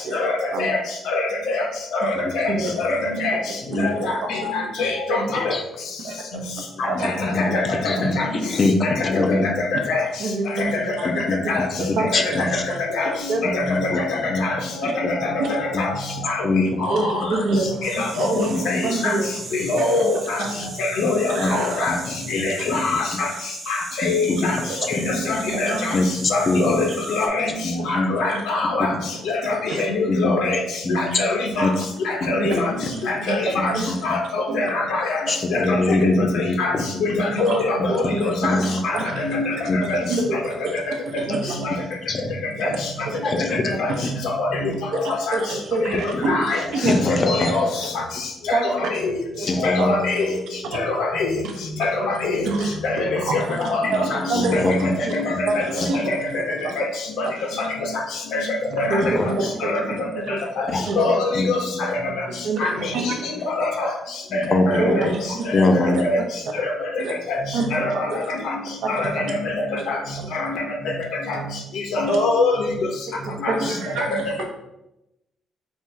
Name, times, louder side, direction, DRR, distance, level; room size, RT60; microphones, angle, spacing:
voice 1, 0.2-0.8 1.1-1.6 1.9-3.4 3.8-5.5 6.8-8.3 9.4-9.5 9.9-10.1 10.6-10.8 11.5-11.7 12.1-12.2 12.9-15.9 16.2-17.2 18.0-18.8 19.0-19.2 19.5-20.4 20.8-22.0 22.3-23.3 23.7-24.6 24.9-25.9 26.3-27.5 27.9-28.9 29.3-30.6 30.9-31.7 32.1-32.7 33.0-33.7 34.0-35.2 35.5-36.0 36.3-38.6 38.8-39.5 39.9-40.0 42.6-42.7 43.4-43.5 43.8-43.9 44.2-44.7 45.1-45.4 46.3-46.6 47.1-47.7 47.9-48.0 48.5-48.7 49.0-49.2 49.6-50.3 50.7-51.3 51.8-52.5 52.8-53.4 53.7-53.8 54.1-54.6 55.1-55.6 55.9-56.2 56.8-56.9 57.2-57.3 57.6-57.7 57.9-58.0 58.3-58.5 58.8-59.0 60.6-60.7 61.0-61.9 62.6-63.1 63.5-63.9 64.7-65.0 66.0-66.2 66.9-67.0 67.3-67.4 67.7-68.6 68.9-69.5 69.9-70.0 70.3-70.6 71.3-71.4 71.9-72.6 73.4-73.5, left 3 dB, 85° left, 2 dB, 0.7 m, -24 dB
voice 2, 2.5-2.8 3.7-4.2 4.8-5.4 6.0-6.5 6.8-7.6 7.9-8.1 10.2-11.1 11.4-12.5 13.3-13.8 15.4-15.6 16.8-19.3 19.8-20.6 21.3-21.9 24.7-24.8 25.5-26.0 27.8-27.9 28.3-28.4 29.1-29.2 29.7-29.8 31.1-31.2 31.5-31.8 32.4-32.6 32.9-33.9 34.5-34.6 37.5-37.6 37.9-39.2 39.5-39.6 39.9-41.8 42.6-42.8 43.0-43.2 43.7-44.1 44.9-47.0 47.4-47.5 48.5-48.9 49.3-49.5 49.8-50.3 51.4-51.5 51.8-51.9 52.4-52.7 53.0-53.6 53.9-55.2 55.5-56.8 57.2-57.3 58.7-59.9 60.3-60.5 60.8-61.2 62.3-63.3 64.7-65.5 67.0-67.1 67.5-68.4 68.9-69.3 69.8-69.9 70.1-70.4 72.1-72.2 73.1-73.2 73.5-74.5, right 2 dB, 80° right, 3 dB, 0.7 m, -27 dB
voice 3, 7.0-8.1 8.4-8.7 9.0-9.5 11.0-11.4 11.8-12.6 13.7-14.0 14.3-14.4 15.0-15.2 15.7-15.8 16.4-16.6 18.5-18.8 21.0-21.5 21.9-22.0 22.3-22.8 24.0-24.4 25.1-25.2 25.9-26.1 26.5-26.8 27.6-28.1 30.1-30.3 30.8-31.0 31.6-31.7 35.3-36.8 37.1-37.2 37.8-37.9 38.4-38.8 39.7-39.8 42.1-42.2 43.2-43.6 46.8-47.5 47.8-48.0 49.5-49.9 50.3-50.4 53.9-54.0 54.4-54.9 55.3-55.4 59.1-59.3 60.7-61.5 64.3-64.9 65.5-66.0, left 2 dB, 35° left, 5 dB, 0.5 m, -23 dB
sound 1, 17.8-27.3, right 3 dB, 40° right, 0.5 m, -38 dB
3.6 x 2.4 x 4.2 m, 0.89 s
cardioid pair, 140°, 0 cm